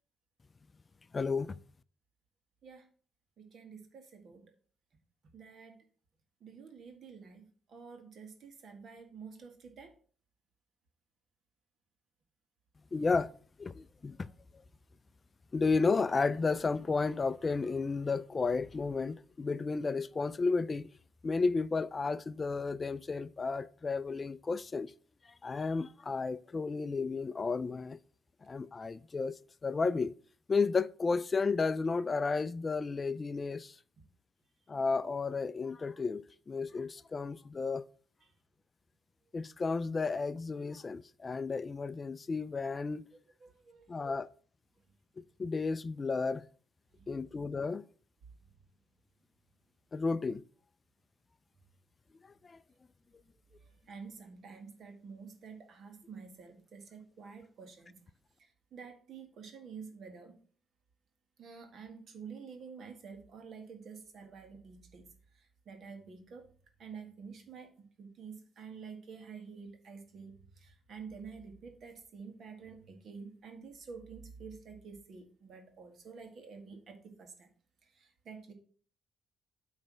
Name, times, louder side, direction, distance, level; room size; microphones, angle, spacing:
voice 1, 1.1-1.6 12.9-13.3 13.6-14.2 15.5-20.9 21.2-24.9 25.4-28.0 28.5-29.4 29.6-30.1 30.5-33.7 34.7-37.8 39.3-43.1 43.9-44.3 45.4-46.4 47.1-47.8 49.9-50.4 52.4-52.6, left 4 dB, 30° left, 0.3 m, -32 dB
voice 2, 3.4-4.5 5.3-5.8 6.4-9.9 38.2-38.3 43.4-43.9 47.0-47.1 53.6-58.0 58.4-60.4 61.4-66.5 66.8-77.5 77.8-78.5, right 5 dB, 60° right, 1.7 m, -49 dB
8.8 x 3.2 x 6.2 m
cardioid pair, 90°, 0 cm